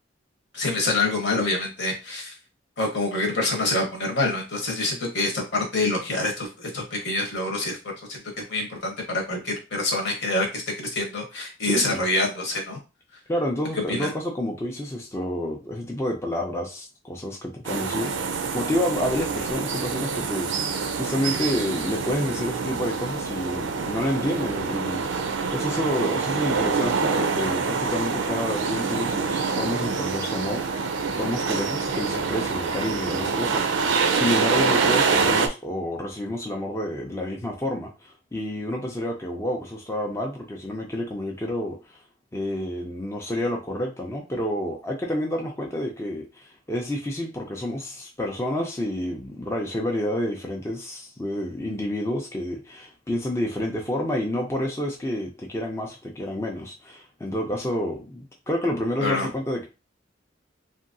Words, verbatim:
Si me sale algo mal, obviamente, o como cualquier persona se va a poner mal, ¿no? Entonces yo siento que esta parte de elogiar estos, estos pequeños logros y esfuerzos, siento que es muy importante para cualquier persona en general que esté creciendo y desarrollándose, ¿no? Claro, ¿Tú qué entonces, en todo opinas? caso, como tú dices, esto, ese tipo de palabras, cosas que te pueden decir, motiva a varias personas, hay personas que pues justamente le pueden decir ese tipo de cosas y no lo entienden. Y es eso, eso es interesante porque prácticamente cada quien tiene sus formas de entender su amor, formas que dejas que les expresen el cariño, lo expresen. Sin embargo, no todos tenemos o recibimos el amor de, de la misma forma. Y uno pensaría que, wow, eso está mal porque si no me quiere como yo quiero eh, no sería lo correcto, ¿no? Pero hay que también darnos cuenta de que es difícil porque somos personas y rayos, hay variedad de diferentes eh, individuos que piensan de diferente forma y no por eso es que te quieran más o te quieran menos. En todo caso, creo que lo primero es darse Claro. cuenta de que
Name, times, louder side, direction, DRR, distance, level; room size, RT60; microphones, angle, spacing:
voice 1, 0.5-2.3 2.8-7.8 8.1-8.2 8.5-12.8 13.9-14.1 59.0-59.3, left 2 dB, 65° left, 1 dB, 1.0 m, -26 dB
voice 2, 11.7-12.0 13.3-25.1 25.5-42.0 42.3-59.7, left 1 dB, 15° left, 0 dB, 0.5 m, -29 dB
sound 1, 17.6-35.5, right 5 dB, 75° right, 0.4 m, -26 dB
2.8 x 2.6 x 2.6 m, 0.29 s
head